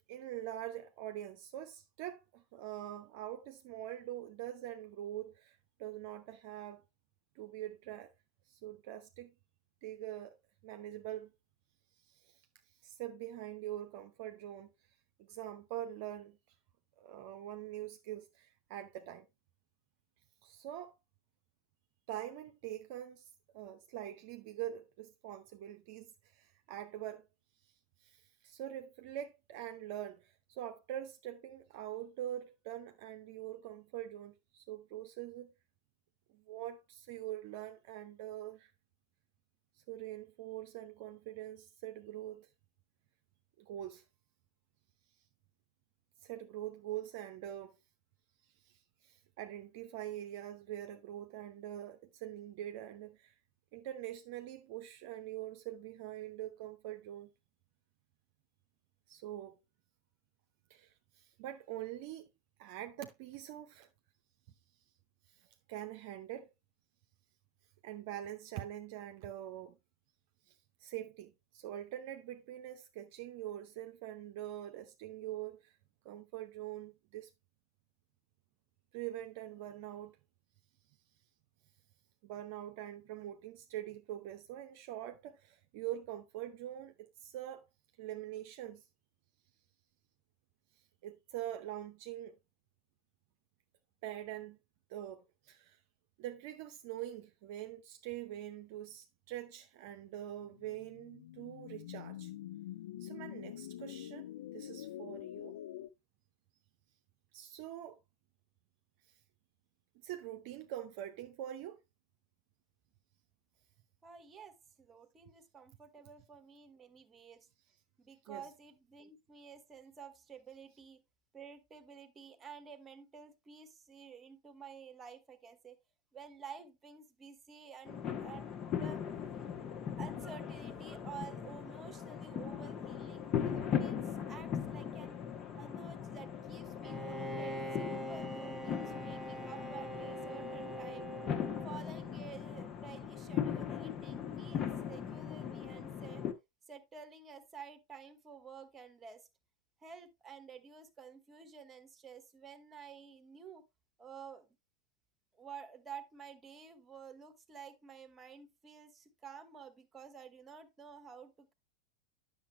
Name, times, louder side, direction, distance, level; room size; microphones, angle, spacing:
voice 1, 0.0-6.8 7.3-8.1 8.5-9.3 9.8-10.4 10.6-11.3 12.1-12.4 12.8-14.7 15.2-16.4 17.0-19.3 20.4-20.9 22.1-27.3 28.0-35.5 36.3-38.7 39.9-42.5 43.6-44.0 46.2-47.8 48.6-53.3 53.7-57.3 59.1-59.6 60.7-62.3 62.6-63.9 65.3-66.5 67.8-69.8 70.5-75.8 76.0-77.3 78.9-80.2 82.2-87.6 88.0-88.8 91.0-92.3 94.0-94.6 94.9-95.8 96.2-102.3 103.0-105.6 107.3-108.0 110.0-111.8 118.3-118.5, right 12 dB, 45° right, 0.8 m, -44 dB
Retro ufo fly by, 100.4-105.9, left 13 dB, 55° left, 0.5 m, -46 dB
voice 2, 114.0-117.5 118.0-121.0 121.3-125.8 126.1-129.0 130.0-135.2 135.6-141.1 141.6-146.2 146.7-149.3 149.8-153.6 154.0-154.5 155.3-161.5, right 6 dB, 20° right, 1.4 m, -51 dB
sound 1, 127.8-146.3, left 8 dB, 30° left, 1.4 m, -39 dB
Bowed string instrument, 136.8-142.4, equal, 10° left, 1.5 m, -43 dB
10.0 x 6.9 x 3.1 m
figure-of-eight pair, 90°, 0 cm